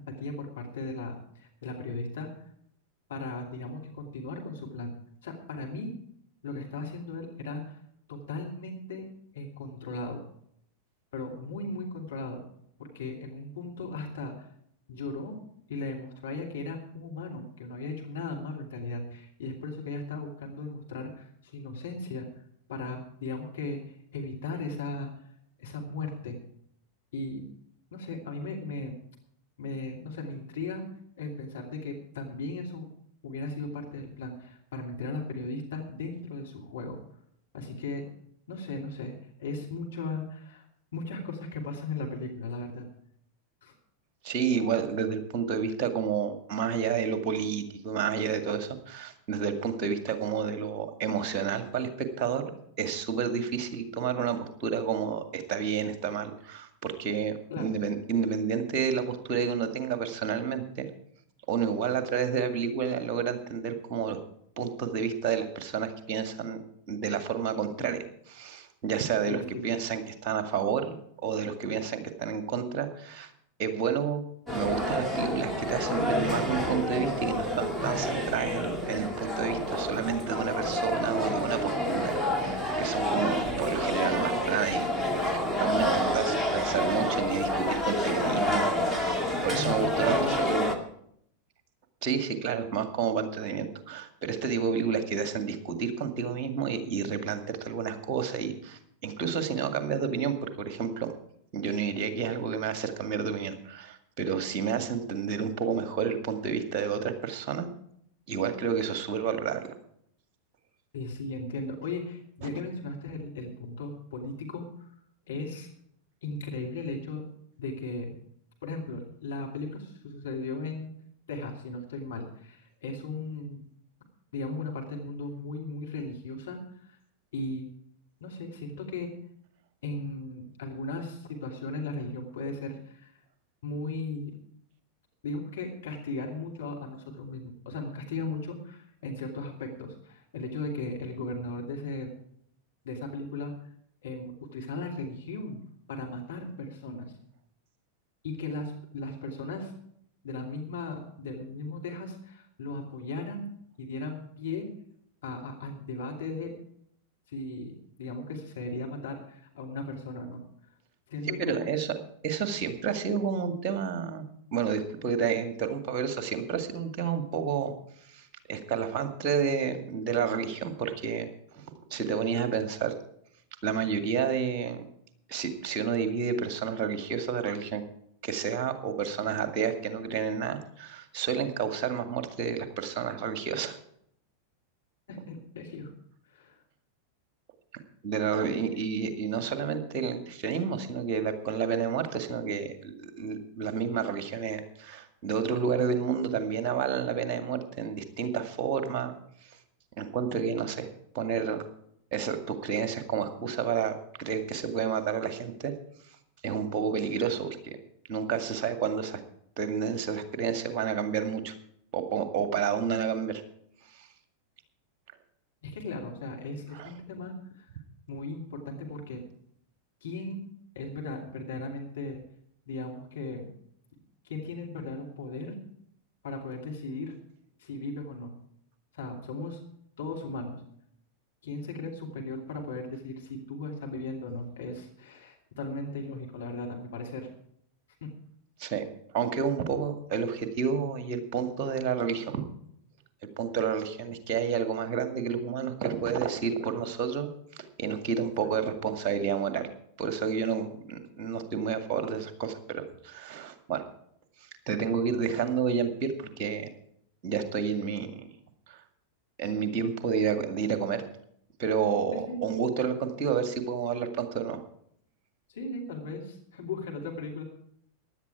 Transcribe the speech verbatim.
empatía por parte de la, de la periodista para, digamos, que continuar con su plan. O sea, para mí, lo que estaba haciendo él era totalmente eh, controlado, pero muy, muy controlado, porque en un punto hasta lloró y le demostró a ella que era un humano, que no había hecho nada malo en realidad, y es por eso que ella estaba buscando demostrar su inocencia para, digamos, que evitar esa, esa muerte. Y, no sé, a mí me, me, me, no sé, me intriga el pensar de que también eso hubiera sido parte del plan, para meter a la periodista dentro de su juego. Así que, no sé, no sé, es mucho, muchas cosas que pasan en la película, la verdad. Sí, igual desde el punto de vista como más allá de lo político, más allá de todo eso, desde el punto de vista como de lo emocional para el espectador, es súper difícil tomar una postura como está bien, está mal, porque Claro, independ- independiente de la postura que uno tenga personalmente, uno igual a través de la película logra entender como los puntos de vista de las personas que piensan de la forma contraria, ya sea de los sí, que sí, sí. piensan que están a favor o de los que piensan que están en contra. Es bueno, me gustan las películas que te hacen ver más de un punto de vista y que no están tan centradas en el, en el punto de vista solamente de una persona o de una postura, que son como por lo general más planas y a mí no me gusta hacer pensar mucho ni discutir contigo mismo. Por eso me gusta tanto esa película. Sí, sí, claro, es más como para entretenimiento. Pero este tipo de películas que te hacen discutir contigo mismo y, y replantearte algunas cosas, y incluso si no cambias de opinión, porque por ejemplo, yo no diría que es algo que me va a hacer cambiar de opinión, pero si me hace entender un poco mejor el punto de vista de otras personas, igual creo que eso es súper valorable. Sí, sí, entiendo. Oye, ya que mencionaste el, el punto político, es increíble el hecho de que, por ejemplo, la película su- sucedió en Texas, si no estoy mal. Es un, digamos, una parte del mundo muy, muy religiosa y, no sé, siento que en algunas situaciones la religión puede ser muy, digamos que castigar mucho a, a nosotros mismos. O sea, nos castiga mucho en ciertos aspectos. El hecho de que el gobernador de, ese, de esa película eh, utilizaba la religión para matar personas y que las, las personas de la misma, del mismo Texas lo apoyaran y dieran pie a- a- al debate de si, digamos que si se debería matar a una persona o no. Sí, Siento pero que, eso, eso siempre ha sido como un tema, bueno, disculpa que te interrumpa, pero eso siempre ha sido un tema un poco escalafante de, de la religión, porque si te ponías a pensar, la mayoría de, si, si uno divide personas religiosas de religión que sea o personas ateas que no creen en nada, suelen causar más muerte de las personas religiosas. en serio, De la- y, y- y no solamente el cristianismo, sino que la- con la pena de muerte, sino que l- las mismas religiones de otros lugares del mundo también avalan la pena de muerte en distintas formas. Encuentro que, no sé, poner esas, tus creencias como excusa para creer que se puede matar a la gente es un poco peligroso porque nunca se sabe cuándo esas tendencias, esas creencias van a cambiar mucho o, o- o para dónde van a cambiar. es que claro, o sea, es, es un tema muy importante porque ¿quién es verda- verdaderamente, digamos que, quién tiene el verdadero poder para poder decidir si vives o no? O sea, somos todos humanos. ¿Quién se cree superior para poder decidir si tú estás viviendo o no? Es totalmente ilógico, la verdad, a mi parecer. Sí, aunque es un poco el objetivo y el punto de la religión. El punto de la religión es que hay algo más grande que los humanos que puede decidir por nosotros y nos quita un poco de responsabilidad moral. Por eso que yo no, no estoy muy a favor de esas cosas, pero bueno, te tengo que ir dejando, Jean-Pierre, porque ya estoy en mi, en mi tiempo de ir a, de ir a comer. Sí, Pero un sí, gusto hablar contigo, a ver si podemos hablar pronto de nuevo. sí, sí, tal vez buscar otra película.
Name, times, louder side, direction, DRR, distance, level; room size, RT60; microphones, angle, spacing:
voice 1, 0.0-2.3 3.1-4.9 5.2-5.9 6.4-7.8 8.1-9.1 9.3-10.2 11.1-12.4 12.8-14.5 14.9-15.4 15.7-22.3 22.7-25.1 25.6-26.4 27.1-27.4 27.9-29.0 29.6-30.8 31.2-32.9 33.2-37.0 37.5-38.0 38.5-39.1 39.4-40.6 40.9-42.9 43.6-43.7 57.5-57.7 67.8-67.9 69.3-69.6 88.2-88.4 89.5-90.4 110.9-114.9 115.3-115.7 116.2-117.2 117.6-118.1 118.6-120.9 121.3-123.6 124.3-127.0 127.3-127.7 128.2-129.1 129.8-133.1 133.6-134.4 135.2-142.1 142.8-143.5 144.0-145.6 145.9-147.1 148.2-149.7 150.2-153.5 153.8-154.7 155.2-156.5 157.3-160.4 161.1-161.7 185.1-185.9 186.3-186.6 215.6-217.7 218.1-219.2 220.0-220.4 220.7-222.2 222.7-223.5 224.2-225.6 226.2-227.1 227.6-228.3 228.9-229.6 230.0-230.6 231.4-237.3 238.0-238.1 262.1-262.4 265.5-267.4, left 3 dB, 60° left, 1 dB, 2.6 m, -37 dB
voice 2, 44.2-52.4 52.8-60.9 61.5-64.2 64.6-66.6 66.9-68.0 68.3-71.0 71.2-73.3 73.6-74.2 74.5-84.9 85.2-88.7 89.4-90.8 92.0-101.1 101.5-107.7 108.3-109.7 112.4-112.5 161.4-161.9 162.2-164.3 164.5-167.7 168.1-171.3 171.5-171.6 171.9-173.0 173.6-174.8 175.3-177.8 178.2-183.8 188.0-199.1 199.4-199.5 200.0-200.9 201.1-201.6 202.1-205.7 206.4-207.8 208.1-209.2 209.6-211.5 211.9-213.4 213.9-214.1 216.7-216.9 238.6-238.8 239.1-242.5 243.4-249.7 250.0-253.8 254.7-256.7 257.2-258.3 258.7-258.8 259.4-261.0 261.6-264.6, right 7 dB, 40° right, 8 dB, 2.1 m, -30 dB
sound 1, 74.5-90.8, left 1 dB, 5° right, 2.2 m, -29 dB
15.5 x 11.0 x 4.7 m, 0.69 s
figure-of-eight pair, 90°, 0 cm